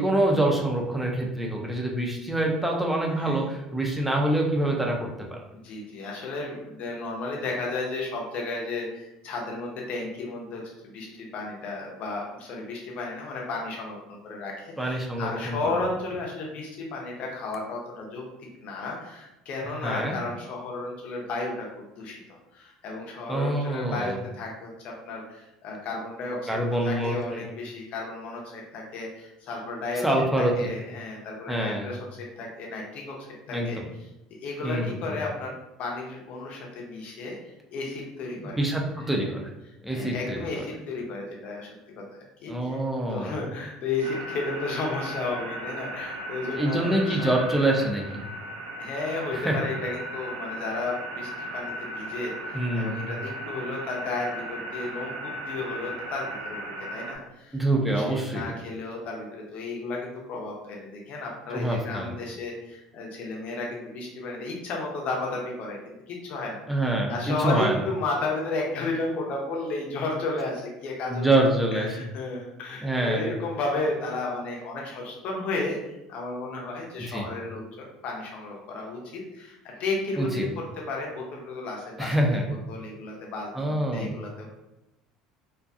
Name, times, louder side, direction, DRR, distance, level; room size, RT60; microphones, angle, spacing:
voice 1, 0.0-5.4 14.8-15.8 19.8-20.2 23.3-24.2 26.5-27.4 30.0-30.7 31.5-31.9 33.5-33.9 34.6-35.2 38.6-39.5 39.8-40.6 42.5-43.3 46.5-48.3 49.3-49.6 52.5-53.1 57.5-58.5 61.5-62.1 66.7-67.8 71.1-72.1 72.8-73.3 77.1-77.2 80.2-80.5 82.0-82.4 83.5-84.2, right 1 dB, 5° right, -1 dB, 0.6 m, -26 dB
voice 2, 5.6-18.2 18.6-26.6 26.8-30.0 30.4-33.8 34.4-37.4 37.7-38.7 39.9-42.0 42.4-42.8 43.1-47.3 48.8-57.6 57.9-66.6 67.1-71.3 71.7-77.7 78.0-82.1 82.5-84.5, left 3 dB, 55° left, -1 dB, 0.7 m, -33 dB
sound 1, 44.0-57.2, right 1 dB, 80° right, 0.3 m, -36 dB
2.5 x 2.3 x 2.6 m, 0.92 s
hypercardioid pair, 70°, 3 cm